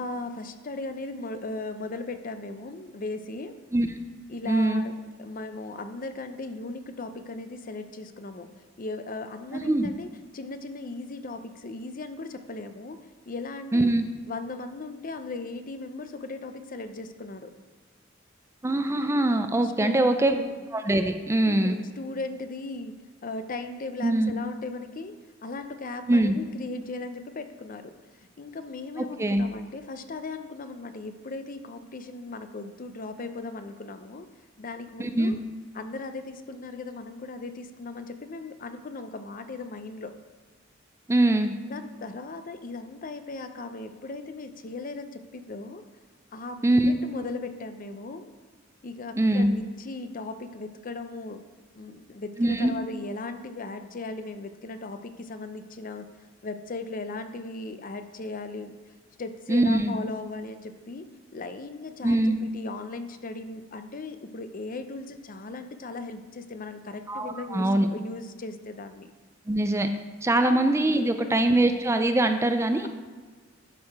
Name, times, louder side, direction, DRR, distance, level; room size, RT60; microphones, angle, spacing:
voice 1, 0.0-3.5 4.3-8.5 8.8-13.0 13.3-13.9 14.3-17.5 19.6-20.5 21.4-23.0 23.2-25.1 25.4-27.9 28.4-34.3 34.6-35.4 35.7-40.1 41.6-45.8 46.3-48.3 48.8-51.4 51.8-56.1 56.4-58.7 59.2-61.1 61.3-69.1 70.5-70.6 71.1-71.4, left 3 dB, 45° left, 9 dB, 0.6 m, -37 dB
voice 2, 4.5-4.8 9.5-9.9 13.7-14.1 18.6-20.3 20.7-21.8 24.0-24.3 26.1-26.4 29.2-29.4 35.0-35.4 41.1-41.5 46.6-47.0 49.2-49.5 52.4-52.8 59.5-60.0 62.0-62.4 67.1-67.9 69.5-69.9 70.2-72.9, right 1 dB, 15° right, 7 dB, 0.4 m, -23 dB
11.5 x 4.8 x 4.7 m, 1.4 s
head